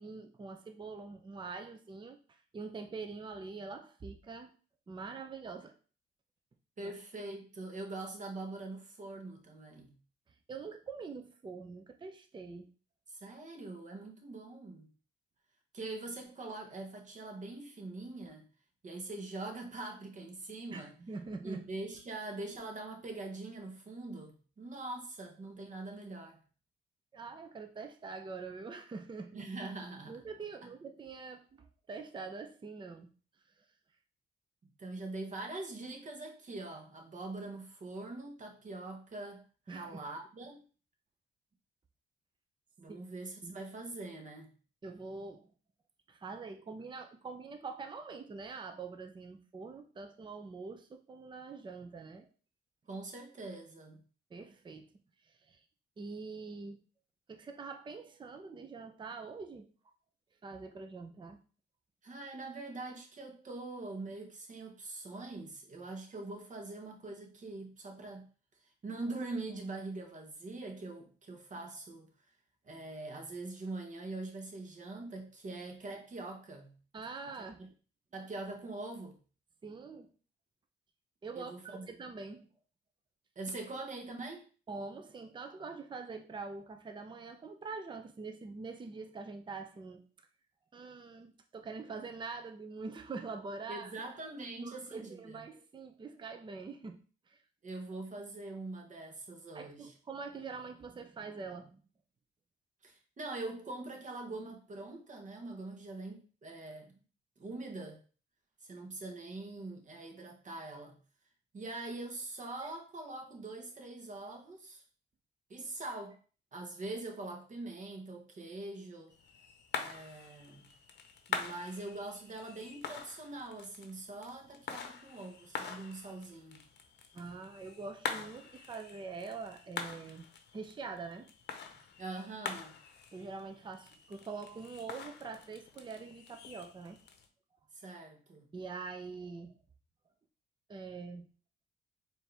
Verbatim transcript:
com uma cebola, um alhozinho e um temperinho ali, ela fica maravilhosa. Perfeito. Eu gosto da abóbora no forno também. Eu nunca comi no forno, nunca testei. Sério? É muito bom. Porque aí você coloca, é, fatia ela bem fininha, e aí você joga a páprica em cima e deixa, deixa ela dar uma pegadinha no fundo. Nossa, não tem nada melhor. Ah, eu quero testar agora, viu? Nunca tinha, nunca tinha testado assim, não. Então já dei várias dicas aqui, ó. Abóbora no forno, tapioca ralada. Vamos Sim. ver se você vai fazer, né? Eu vou fazer. Combina, combina em qualquer momento, né? A abóborazinha no forno, tanto no almoço como na janta, né? Com certeza. Perfeito. E o que que você tava pensando de jantar hoje? Fazer para jantar? Ai, na verdade que eu tô meio que sem opções. Eu acho que eu vou fazer uma coisa que só pra não dormir de barriga vazia, que eu, que eu faço é, às vezes de manhã e hoje vai ser janta, que é crepioca. Ah, Tapioca com ovo. sim. Eu Eu amo vou fazer fazer. também. Você come aí também? Como, sim. Tanto gosto de fazer para o café da manhã como para janta. Assim, nesse, nesses dias que a gente tá assim, hum, tô querendo fazer nada de muito elaborado. Exatamente Uma esse coisinha dia. mais simples cai bem. Eu vou fazer uma dessas Aí, co- hoje. como é que geralmente você faz ela? Não, eu compro aquela goma pronta, né? Uma goma que já vem é, úmida. Você não precisa nem é, hidratar ela. E aí eu só coloco dois, três ovos e sal. Às vezes eu coloco pimenta ou queijo, mas eu gosto dela bem tradicional, assim, só tapioca com ovo, sabe? Um salzinho. Ah, eu gosto muito de fazer ela é, recheada, né? Aham, Eu geralmente faço, eu coloco um ovo para três colheres de tapioca, né? certo. E aí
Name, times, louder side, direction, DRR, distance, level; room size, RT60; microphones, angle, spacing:
voice 1, 0.0-4.5 4.9-5.7 6.8-6.9 10.5-12.7 20.7-21.6 27.1-29.4 30.1-33.1 39.7-40.0 42.9-43.0 43.4-43.5 44.8-45.5 46.1-52.3 54.3-54.9 55.2-55.6 56.0-56.8 57.3-59.7 60.4-61.4 76.9-77.6 79.6-80.1 81.2-82.5 84.7-90.0 90.7-94.0 94.6-97.0 97.3-97.4 99.5-101.8 127.1-130.2 130.5-131.3 133.1-137.0 138.5-139.6 140.7-141.3, right 4 dB, 25° right, 6 dB, 0.5 m, -44 dB
voice 2, 6.8-9.9 13.1-14.9 15.7-18.5 18.8-20.9 21.4-26.4 29.3-30.2 34.6-40.6 42.8-44.5 52.9-54.0 62.0-68.2 68.8-72.1 72.6-76.7 77.6-77.7 78.1-79.2 81.4-81.9 83.4-84.5 93.7-95.4 97.6-99.9 102.8-106.9 107.4-108.0 108.6-111.0 111.5-114.8 115.5-116.2 116.5-119.1 119.7-120.7 121.3-126.6 132.0-132.8 137.7-138.5, right 2 dB, 40° right, 3 dB, 1.1 m, -43 dB
sound 1, 119.1-137.3, left 6 dB, 60° left, 0.8 m, -45 dB
4.4 x 2.7 x 3.4 m, 0.37 s
cardioid pair, 90°, 20 cm